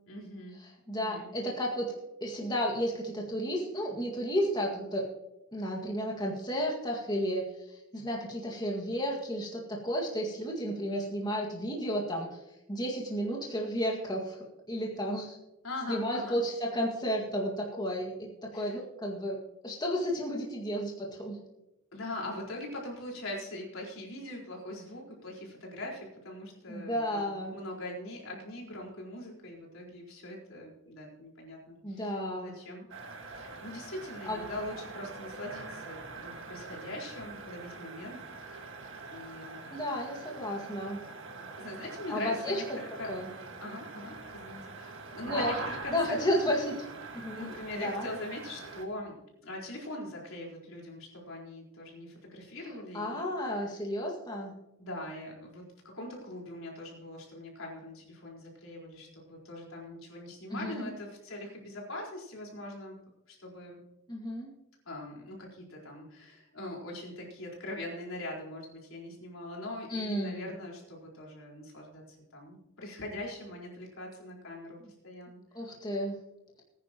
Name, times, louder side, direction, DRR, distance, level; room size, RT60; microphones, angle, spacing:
voice 1, 0.1-0.6 1.0-1.3 15.6-16.4 18.5-18.8 21.9-32.9 33.3-38.2 39.1-39.6 41.6-43.1 43.6-46.2 47.3-49.1 49.4-53.6 54.8-55.6 55.9-62.9 63.3-63.8 64.9-74.8 75.0-75.8, left 1 dB, 75° left, -2 dB, 4.5 m, -42 dB
voice 2, 0.9-1.9 2.2-5.1 5.5-12.4 12.7-14.4 14.7-15.4 15.9-19.4 19.6-21.4 26.7-27.6 31.8-32.6 34.3-34.4 39.7-41.0 42.1-42.6 43.1-43.3 45.3-45.5 45.9-46.7 47.1-48.0 52.9-54.5 60.5-60.9 64.1-64.5 69.9-70.5 75.5-76.2, equal, 20° left, -1 dB, 1.9 m, -32 dB
sound 1, 32.9-48.9, right 3 dB, 65° right, 1.7 m, -43 dB
20.5 x 9.9 x 3.0 m, 0.93 s
head